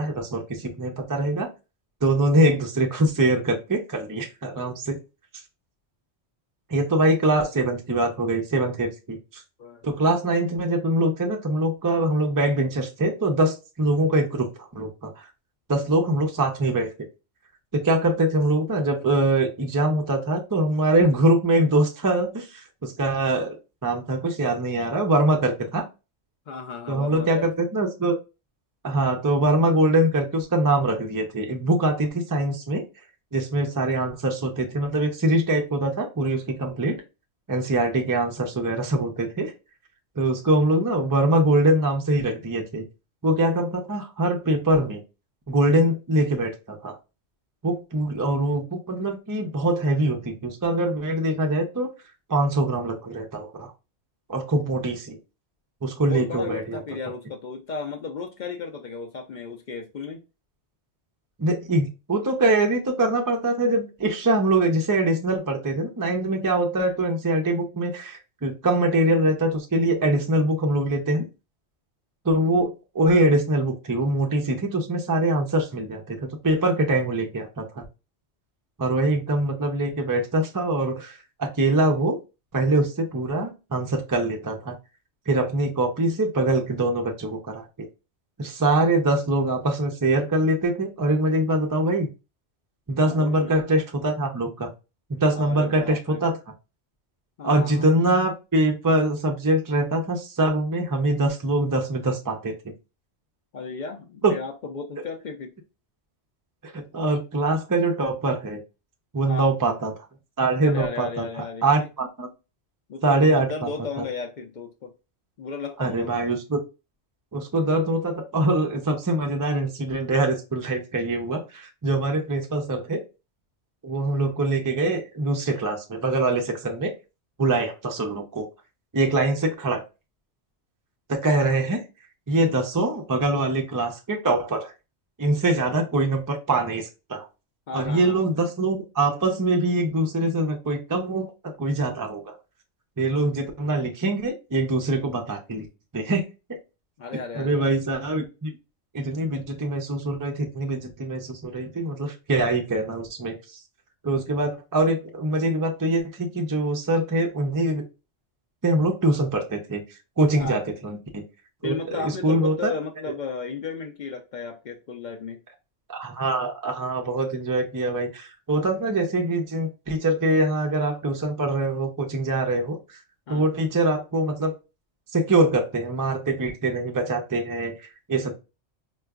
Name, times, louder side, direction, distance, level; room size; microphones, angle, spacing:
voice 1, 0.0-1.5 2.0-5.0 6.7-9.4 9.8-15.3 15.7-16.9 17.7-25.9 26.9-28.2 28.8-32.8 33.3-37.0 37.5-39.5 40.2-42.8 43.2-45.0 45.5-47.0 47.6-51.9 52.3-53.7 54.3-55.2 55.8-56.8 61.4-71.3 72.2-77.8 78.8-82.2 82.5-84.8 85.3-87.9 88.4-92.1 92.9-94.7 95.1-96.4 97.4-102.7 104.2-104.4 106.6-108.6 109.1-109.9 110.4-111.3 111.6-112.3 113.0-113.7 115.8-116.6 117.3-123.0 123.8-126.9 127.4-128.5 128.9-129.8 131.1-131.8 132.3-134.7 135.2-137.3 137.7-142.3 143.0-145.7 145.9-146.2 147.4-148.5 148.9-153.6 154.0-157.8 158.6-159.8 160.2-161.2 161.6-162.7 165.9-172.8 173.3-174.5 175.1-178.3, right 2 dB, 30° right, 0.4 m, -23 dB
voice 2, 26.5-27.5 56.1-60.2 93.0-93.5 95.3-96.2 97.4-97.9 103.5-105.5 109.3-109.5 110.7-111.9 112.9-114.9 115.4-116.3 137.7-138.2 147.0-147.7 160.4-160.6 161.6-165.4 173.3-173.4, left 5 dB, 55° left, 0.5 m, -34 dB
4.6 x 2.3 x 2.3 m
omnidirectional pair, 1.2 m